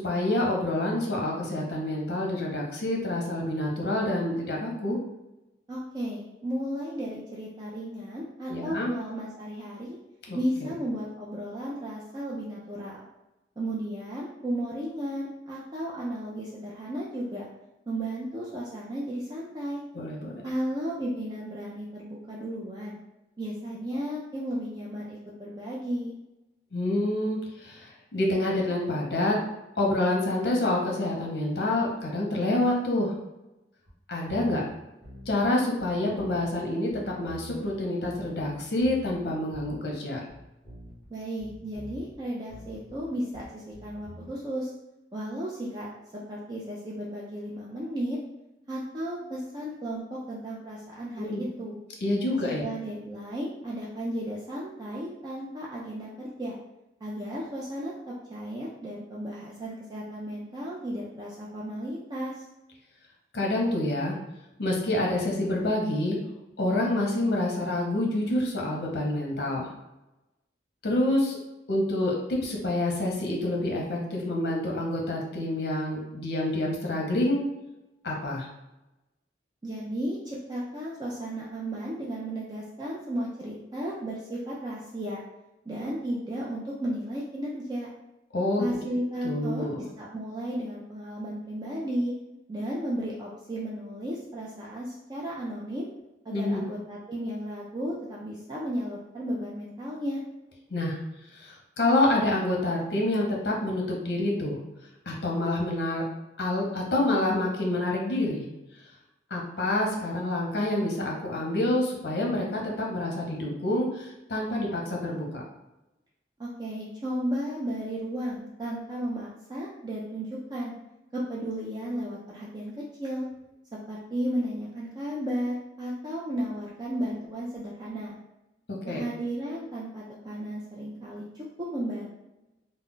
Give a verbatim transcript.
Supaya obrolan soal kesehatan mental di redaksi terasa lebih natural dan tidak kaku, Oke, mulai dari cerita ringan atau ya, pengalaman sehari-hari bisa oke. membuat obrolan terasa lebih natural. Kemudian, humor ringan atau analogi sederhana juga membantu suasana jadi santai. Boleh boleh. Kalau pimpinan berani terbuka duluan, biasanya tim lebih nyaman ikut berbagi. Hmm, di tengah deadline padat, obrolan santai soal kesehatan mental kadang terlewat tuh. Ada nggak cara supaya pembahasan ini tetap masuk rutinitas redaksi tanpa mengganggu kerja? Baik, jadi redaksi itu bisa sisihkan waktu khusus, walau singkat, seperti sesi berbagi lima menit atau pesan kelompok tentang perasaan hari Hmm, itu. iya juga ya. Setelah deadline, adakan jeda santai tanpa agenda kerja, agar suasana tetap cair dan pembahasan kesehatan mental tidak terasa formalitas. Kadang tuh ya, meski ada sesi berbagi, orang masih merasa ragu jujur soal beban mental. Terus untuk tips supaya sesi itu lebih efektif membantu anggota tim yang diam-diam struggling, apa? Jadi, ciptakan suasana aman dengan menegaskan semua cerita bersifat rahasia dan tidak untuk menilai kinerja. Oh gitu. Fasilitator bisa mulai dengan pengalaman pribadi dan memberi opsi menulis perasaan secara anonim agar Mhm. anggota tim yang ragu tetap bisa menyalurkan beban mentalnya. Nah, kalau ada anggota tim yang tetap menutup diri tuh, atau malah menar al atau malah makin menarik diri, apa sekarang langkah yang bisa aku ambil supaya mereka tetap merasa didukung tanpa dipaksa terbuka? Oke, coba beri ruang tanpa memaksa dan tunjukkan kepedulian lewat perhatian kecil, seperti menanyakan kabar atau menawarkan bantuan sederhana. Oke. Kehadiran tanpa tekanan seringkali cukup membantu.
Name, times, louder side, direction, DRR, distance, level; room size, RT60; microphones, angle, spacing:
voice 1, 0.0-5.0 8.5-8.9 10.3-10.4 19.9-20.4 26.7-29.5 29.8-33.1 34.1-34.7 35.3-40.2 51.2-51.4 52.0-52.6 63.3-64.1 64.6-66.2 66.6-69.7 70.8-71.4 71.7-77.5 78.0-78.5 88.3-88.7 89.2-89.8 96.3-96.6 100.7-101.0 101.3-104.6 105.1-106.0 106.4-108.4 109.3-115.4 128.7-129.0, left 1 dB, 65° left, -1 dB, 0.7 m, -27 dB
voice 2, 5.7-10.0 10.3-13.0 13.6-17.5 17.9-19.8 20.4-23.0 23.4-26.1 41.1-44.7 45.1-45.9 46.1-48.2 48.7-51.8 52.6-56.6 57.0-62.4 79.6-85.2 85.7-87.9 88.6-92.1 92.5-95.9 96.2-100.2 116.4-120.7 121.1-123.2 123.7-128.2 128.9-132.1, right 1 dB, 25° right, -5 dB, 0.4 m, -34 dB
sound 1, 33.9-34.0 34.3-35.5 35.8-36.6 36.9-40.0 40.3-41.1 41.4-42.2 42.5-44.3, equal, 5° left, 0.9 m, -46 dB
2.3 x 2.1 x 3.7 m, 0.96 s
head